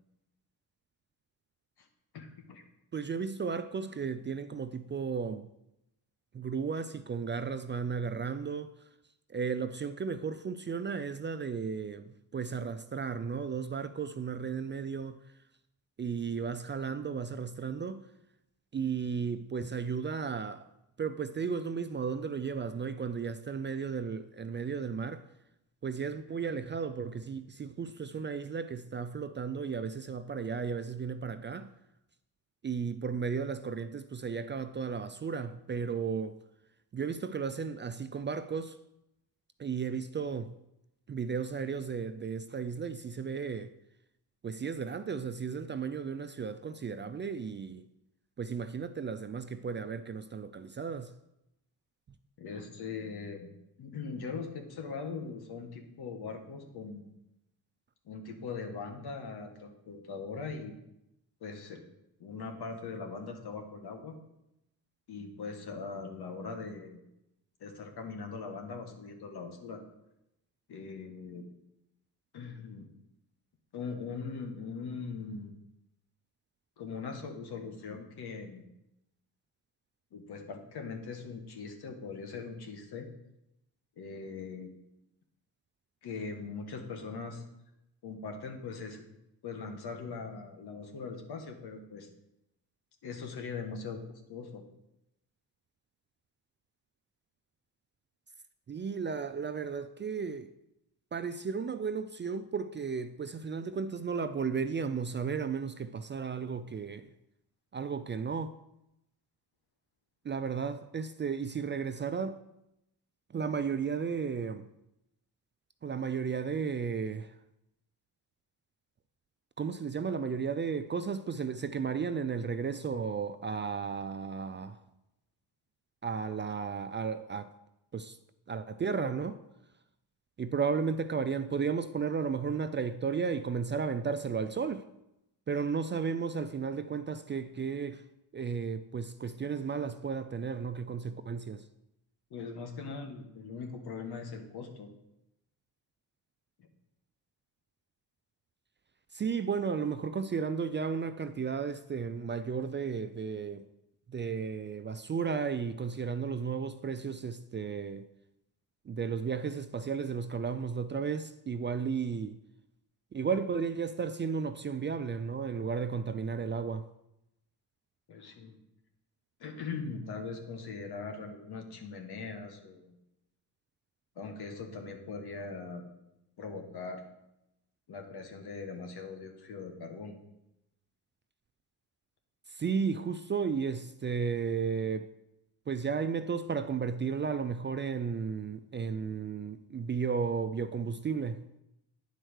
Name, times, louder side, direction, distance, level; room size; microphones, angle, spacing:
voice 1, 2.1-2.6 52.4-53.5 53.8-57.2 58.0-60.7 61.4-61.8 62.2-64.2 65.1-67.0 67.6-69.8 70.7-71.5 72.3-72.9 73.7-75.5 76.8-78.6 80.1-83.1 84.0-84.7 86.0-87.4 88.0-89.0 89.4-92.1 93.0-94.6 142.3-144.9 146.6-146.7 168.1-168.6 169.4-173.0 174.1-175.8 176.4-177.0 177.9-180.2, left 4 dB, 70° left, 1.5 m, -41 dB
voice 2, 2.9-5.5 6.3-8.7 9.3-15.2 16.0-18.0 18.7-20.7 21.0-25.2 25.8-31.7 32.6-36.4 36.9-38.8 39.6-40.6 41.1-43.7 44.4-47.9 48.4-51.2 98.7-100.5 101.1-107.1 107.7-108.5 110.2-112.4 113.3-114.7 115.8-117.3 119.6-124.8 126.0-127.5 127.9-128.2 128.5-129.4 130.4-134.8 135.5-138.0 138.3-141.7 149.1-153.7 154.1-158.1 158.9-162.4 163.1-166.9 182.5-185.1 185.7-191.4, right 6 dB, 30° right, 0.4 m, -34 dB
9.4 x 4.4 x 6.4 m
cardioid pair, 90°, 41 cm